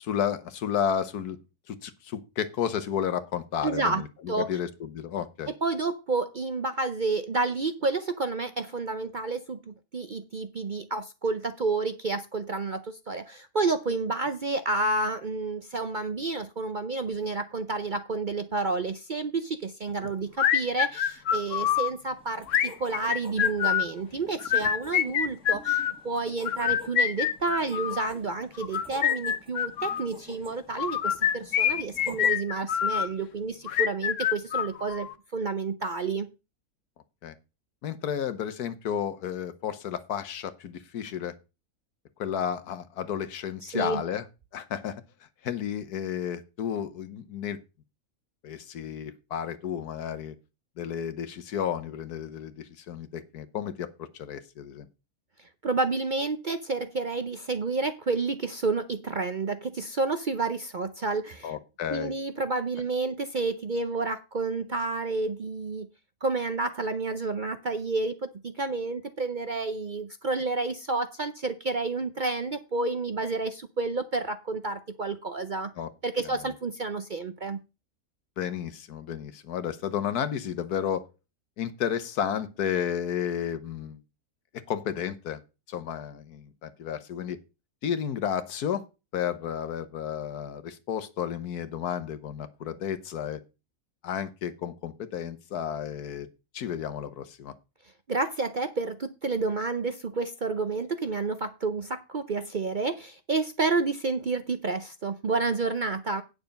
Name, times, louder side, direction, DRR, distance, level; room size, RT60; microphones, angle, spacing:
voice 1, 0.0-1.4 1.7-5.5 37.2-37.3 37.8-41.3 42.2-44.2 44.5-45.0 45.4-47.6 48.4-50.3 50.8-54.9 61.4-62.1 75.8-75.9 78.4-81.0 81.6-84.0 84.7-85.4 85.7-87.4 87.8-88.8 89.1-93.4 94.0-96.3 96.5-97.5, left 9 dB, 85° left, 13 dB, 1.5 m, -32 dB
voice 2, 3.6-4.5 5.6-36.3 43.6-44.0 55.6-61.5 61.9-65.9 66.2-75.7 76.0-77.6 98.1-106.2, right 3 dB, 50° right, 10 dB, 0.6 m, -30 dB
sound 1, 20.4-21.9 22.5-23.9 24.4-26.0 26.5-28.0 28.6-30.0 30.8-33.1 33.7-35.1, left 9 dB, 60° left, 1.0 m, -26 dB
Barking Squirrel in the City, 22.2-32.3, equal, 5° right, 1.4 m, -48 dB
9.3 x 6.8 x 5.2 m, 0.29 s
omnidirectional pair, 1.6 m